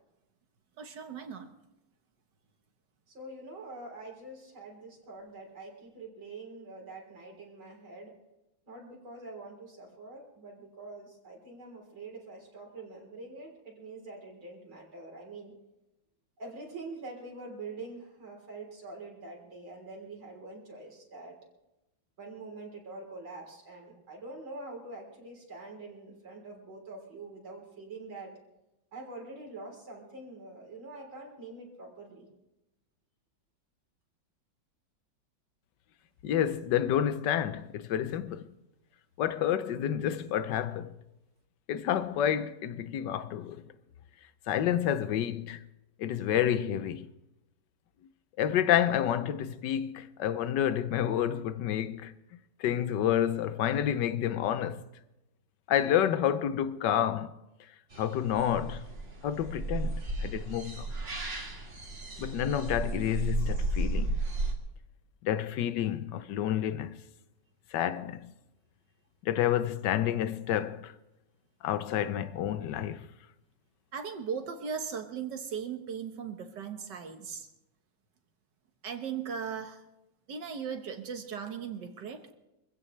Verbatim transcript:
Oh, sure, why not? So, you know, uh, I just had this thought that I keep replaying uh, that night in my head, not because I want to suffer, but because I think I'm afraid if I stop remembering it, it means that it didn't matter. I mean, everything that we were building uh, felt solid that day, and then we had one choice that one moment it all collapsed. And I don't know how to actually stand in front of both of you without feeling that I've already lost something. Uh, you know, I can't name it properly. Yes, then don't stand. It's very simple. What hurts isn't just what happened, it's how quiet it became afterward. Silence has weight, it is very heavy. Every time I wanted to speak, I wondered if my words would make things worse or finally make them honest. I learned how to do calm, how to nod, how to pretend I did move on. But none of that erases that feeling. That feeling of loneliness, sadness, that I was standing a step outside my own life. I think both of you are circling the same pain from different sides. I think, uh, Lena, you're ju- just drowning in regret.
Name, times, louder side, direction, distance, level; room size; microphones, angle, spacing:
voice 1, 0.8-1.5 73.9-77.5 78.8-79.8 80.3-82.3, right 7 dB, 65° right, 1.8 m, -37 dB
voice 2, 3.1-8.2 8.7-15.5 16.4-21.4 22.2-28.3 28.9-32.3, right 3 dB, 85° right, 4.5 m, -45 dB
voice 3, 36.2-38.4 39.2-40.9 41.7-43.6 44.5-45.6 46.0-47.1 48.4-52.1 52.6-54.8 55.7-57.3 58.0-58.8 59.2-60.9 62.2-64.2 65.2-67.0 67.7-68.3 69.3-70.9 71.6-73.0, left 10 dB, 70° left, 1.3 m, -29 dB
sound 1, 57.9-64.5, right 2 dB, 30° right, 1.9 m, -33 dB
24.0 x 15.5 x 3.3 m
omnidirectional pair, 2.1 m